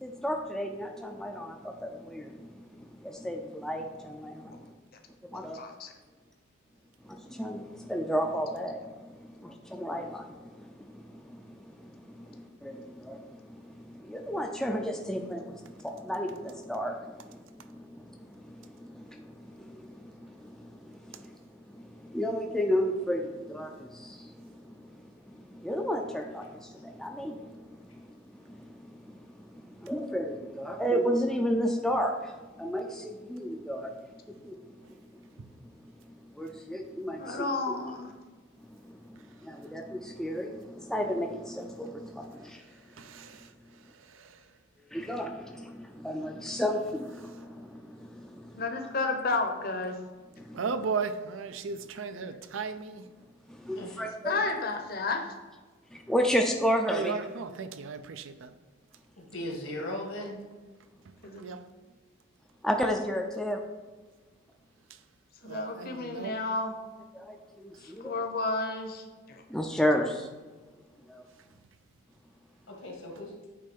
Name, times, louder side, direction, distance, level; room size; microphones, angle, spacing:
voice 1, 0.0-4.6 5.3-5.6 7.0-21.4 21.7-33.9 34.4-34.8 35.1-35.2 36.3-37.5 38.7-42.6 44.9-48.7 50.4-50.6 53.5-54.4 55.9-57.1 62.6-63.6 67.1-68.2 69.5-70.3 71.1-71.2, equal, ahead, 0.4 m, -33 dB
voice 2, 5.3-5.7 37.2-38.1 48.6-49.9 54.2-55.2 61.2-61.4 65.4-66.7 67.8-69.4, left 3 dB, 45° left, 0.9 m, -31 dB
voice 3, 43.0-43.5 50.5-53.0 56.9-58.5 61.4-61.6 65.4-66.4, right 5 dB, 70° right, 0.5 m, -35 dB
voice 4, 59.2-60.4 72.7-73.3, left 1 dB, 80° left, 1.8 m, -38 dB
8.7 x 3.3 x 5.3 m
head